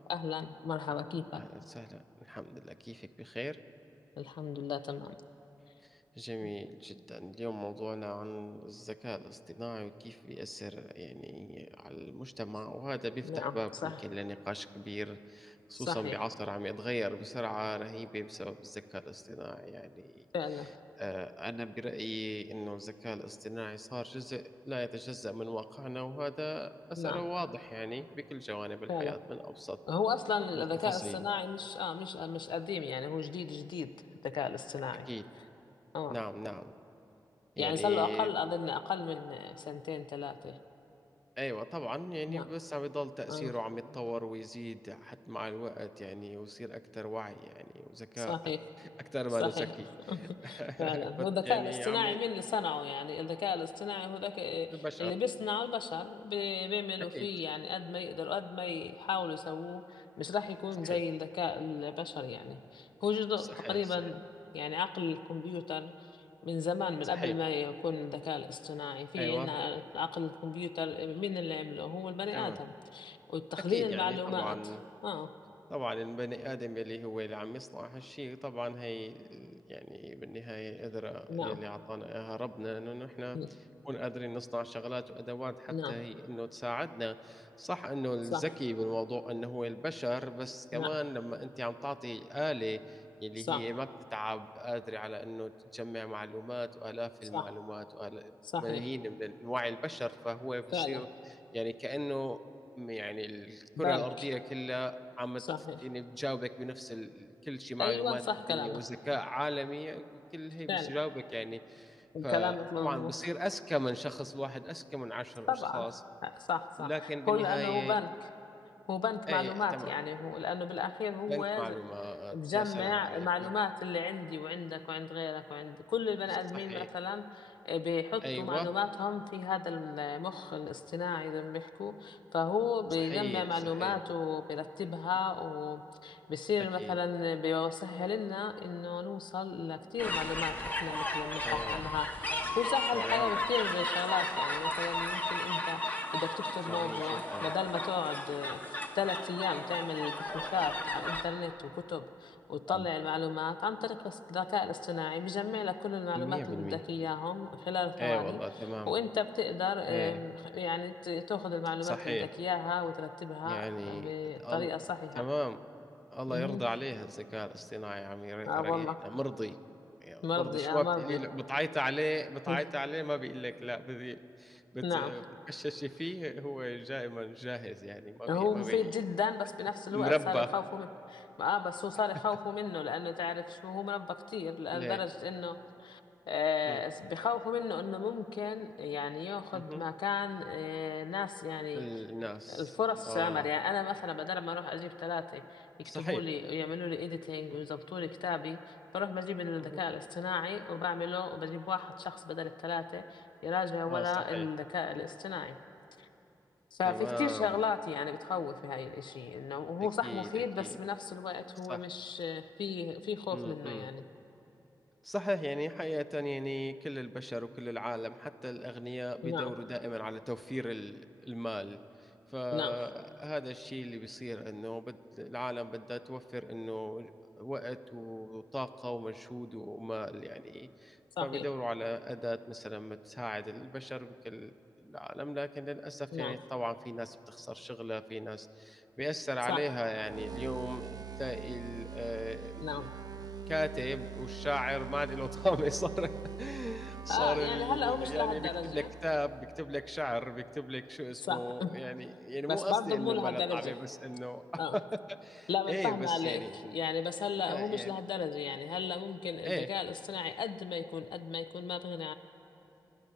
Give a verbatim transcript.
أهلًا، مرحبا كيفك؟ أهلًا وسهلًا، الحمد لله، كيفِك بخير؟ الحمد لله تمام. جميل جدًا. اليوم موضوعنا عن الذكاء الاصطناعي وكيف بيأثّر يعني على المجتمع، وهذا بيفتح نعم، باب يمكن صح، لنقاش كبير، خصوصًا صحيح، بعصر عم يتغيّر بسرعة رهيبة بسبب الذكاء الاصطناعي يعني. فعلًا، آآ أنا برأيي إنه الذكاء الاصطناعي صار جزء لا يتجزأ من واقعنا، وهذا أثره نعم، واضح يعني بكل جوانب فعلًا. الحياة من أبسط هو أصلًا الذكاء التفاصيل. الصناعي مش آه، مش مش قديم يعني هو جديد، جديد الذكاء الاصطناعي. أكيد، آه، نعم، نعم. يعني يعني صار له أقل أظن أقل من سنتين ثلاثة. أيوه طبعًا، يعني نعم، بس عم يضل آه، تأثيره عم يتطور ويزيد حتى مع الوقت يعني ويصير أكتر وعي يعني وذكاء صحيح، أكتر ما صحيح، ذكي. فعلًا. هو فت الذكاء يعني عم الاصطناعي ي مين اللي صنعه يعني؟ الذكاء الاصطناعي هو ذك اللي البشر بيصنعه البشر، بي بيعملوا أكيد، فيه يعني قد ما يقدروا، قد ما يحاولوا يسووه، مش راح يكون صحيح، زي الذكاء البشري يعني. هو جزء صحيح، صحيح، تقريبًا يعني عقل الكمبيوتر من زمان، من قبل صحيح، ما يكون الذكاء الاصطناعي، في أيوه، عندنا عقل الكمبيوتر مين اللي عمله؟ هو البني أيوه، آدم، وتخزين أكيد يعني المعلومات. طبعًا آه، طبعًا البني آدم يلّي هو اللي عم يصنع هالشي طبعًا هي ال يعني بالنهاية قدرة يلّي نعم، عطانا إياها ربنا إنه نحن ن نكون قادرين نصنع شغلات وأدوات حتى نعم، هي إنه تساعدنا. صح إنه صح، الذكي بالموضوع إنه هو البشر، بس كمان نعم، لمّا أنتِ عم تعطي آلة يلّي هي ما صح، بتتعب قادرة على إنه تجمّع معلومات وآلاف صح، المعلومات وآلا صحيح، ملايين من وعي البشر، فهو بصير فعلًا، يعني كإنه م يعني الكرة بنك، الأرضية كلّها عم ت صحيح، يعني بتجاوبك بنفس ال كل شي أيوه معلومات صح الدنيا كلامك، وذكاء عالمي كل هي فعلًا، بتجاوبك يعني. كلامك فطبعًا مضبوط، بصير أذكى من شخص واحد، أذكى من عشرة طبعًا، أشخاص، أ صح، صح، لكن هو لأنه هو بالنهاية بنك، هو بنك أي معلومات تمام، يعني، هو لأنه بالأخير هو بنك ز معلومات، يا سلام بجمّع عليكِ، المعلومات اللي عندي وعندك وعند غيرك وعند كل البني آدمين صحيح، مثلًا، آآ بيحطّوا أيوه، معلوماتهم في هذا المُخ الاصطناعي زي ما بيحكوا، فهو بيجمّع صحيح، صحيح، معلومات وبيرتّبها، وبصير أكيد، مثلًا بيسهّل لنا إنه نوصل لكتير معلومات إحنا مثلًا بنبحث أيوه، عنها. هو سهّل الحياة تمام، بكتير شغلات يعني، مثلًا ممكن أنت بدك تكتب جميل موضوع جدًا، بدل ما تقعد ثلاث أيام تعمل بحوثات على الإنترنت وكُتب وتطلّع المعلومات، عن طريق الص الذكاء الاصطناعي بيجمّع لك كل المعلومات اللي مية بالمية بدك إياهم خلال أي ثواني، والله تمام، وأنت بتقدر إيه. آمم خ يعني ت تاخُذ المعلومات اللي بدك صحيح. إياها وترتّبها يعني ال بطريقة صحيحة. تمام، الله يرضى اهم. عليها الذكاء الاصطناعي عم ير آه يريحنا، والله، مرضي، يعني مرضي مرضي، شو آه ما بتقولي مرضي. له بتعيطي عليه بتعيطي عليه ما بيقول لك لأ بدي بت نعم. بتبششي فيه هو دائمًا جاهز يعني ما بي هو ما مفيد بي جدًا، بس بنفس الوقت صاروا مربّى يخاوفوا من آه، بس هو صار يخاوفوا منّه، لإنه تعرف شو هو مربّى كتير ليه؟ لدرجة إنه إمم، آآ س بيخاوفوا منّه إنه ممكن يعني ياخُد اهم، مكان آآ ناس يعني الناس، الفُرَص عمل. آه، يعني أنا مثلًا بدال ما أروح أجيب ثلاثة يكتبوا صحيح، لي ويعملوا لي editing ويضبطوا لي كتابي، باروح باجيب اهم، الذكاء الاصطناعي وباعمله وباجيب واحد شخص بدل الثلاثة يراجع آه ورا صحيح، الذكاء الاصطناعي. ففي كتير تمام، شغلات يعني بتخوّف بهاي الإشي، إنه وهو صح أكيد، مفيد بس أكيد، بنفس الوقت هو صح، مش في في خوف إمم، منّه إمم. يعني. صحيح يعني حقيقةً يعني كل البشر وكل العالم حتى الأغنياء بيدوروا نعم، دائمًا على توفير ال المال، نعم، فهذا الشيء اللي بيصير إنه بد العالم بدها توفر إنه وقت وطاقة ومجهود ومال يعني، فبيدوروا صحيح، على أداة مثلًا بتساعد البشر بكل العالم، لكن للأسف يعني نعم، طبعًا في ناس بتخسر شغلها، في ناس بيأثّر عليها صح، يعني اليوم تلاقي ال آآ نعم. الكاتب والشاعر ما عاد له طعم صار آه، صار يعني هلأ هو مش ال يعني بيكتب لك لهالدرجة، كتاب، بيكتب لك شعر، بيكتب لك شو صح، اسمه يعني يعني مو بس قصدي برضه مو إنه ما له طعمة لهالدرجة. بس إنه آه. لأ بس إيه، فاهمة بس عليك، يعني يعني بس هلأ لأ هو مش يعني لهالدرجة يعني، هلأ ممكن الذكاء إيه، الاصطناعي قد ما يكون قد ما يكون ما بيغني عن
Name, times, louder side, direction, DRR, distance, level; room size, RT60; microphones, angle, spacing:
voice 1, 0.1-1.4 4.2-5.2 6.4-6.5 13.2-13.6 13.8-14.0 15.7-16.2 20.3-20.7 27.0-27.2 28.9-29.1 29.9-33.9 34.2-35.1 35.9-36.2 37.6-40.6 42.3-42.5 43.3-43.5 48.2-48.6 49.4-49.7 50.1-64.2 64.5-65.9 66.4-74.6 75.0-75.3 81.3-81.6 83.3-83.5 85.7-86.0 88.3-88.4 90.7-91.0 93.4-93.6 97.3-97.5 98.5-98.9 100.7-101.0 103.8-104.0 105.4-105.8 107.8-108.8 110.7-110.9 112.1-113.1 115.5-115.8 116.2-116.9 117.3-118.1 118.9-121.7 122.3-158.4 158.9-165.2 166.3-166.6 168.5-169.0 170.2-171.2 172.5-172.6 174.8-175.1 178.3-185.6 185.8-186.0 186.3-191.9 192.5-195.7 195.9-198.6 198.9-205.6 206.0-206.1 206.7-214.0 219.2-219.5 222.5-222.7 231.2-231.5 236.1-236.4 239.5-239.6 242.6-242.9 247.1-248.9 251.3-251.7 252.5-253.7 254.6-254.7 255.5-262.1, left 6 dB, 85° left, 11 dB, 0.3 m, -35 dB
voice 2, 1.4-3.6 6.2-20.3 21.0-29.8 30.5-31.2 35.1-35.2 36.1-36.7 37.6-38.3 41.4-48.4 48.8-49.9 50.1-52.2 54.7-55.1 57.1-57.3 60.9-61.0 63.4-64.0 67.1-67.3 69.2-69.5 72.3-72.6 73.7-74.8 75.7-101.1 101.5-102.4 102.7-105.4 105.8-108.2 108.5-115.9 116.8-118.0 119.3-119.9 121.3-123.5 126.5-126.9 128.2-128.7 133.0-134.0 136.8-136.9 141.4-141.8 142.9-143.4 146.7-147.5 152.7-152.9 156.2-156.8 158.0-158.9 159.9-160.2 161.8-162.3 163.4-164.7 165.1-165.6 166.1-169.6 170.0-178.9 179.9-180.5 184.7-185.0 186.6-186.8 189.5-189.9 191.7-192.8 193.1-193.5 195.8-196.2 197.5-197.6 199.6-199.8 203.9-204.5 206.8-207.6 210.0-210.8 211.7-211.8 213.3-213.9 215.0-227.1 227.4-234.5 234.8-242.8 243.5-246.1 246.4-254.4 254.7-254.8 255.1-256.8 257.5-258.0 259.4-259.7, equal, ahead, 10 dB, 0.4 m, -38 dB
sound 1, 140.0-151.2, left 2 dB, 20° left, 0.7 m, -35 dB
sound 2, 240.0-249.5, right 7 dB, 60° right, 0.4 m, -43 dB
11.5 x 9.6 x 5.3 m, 2.9 s
cardioid pair, 60°, 8 cm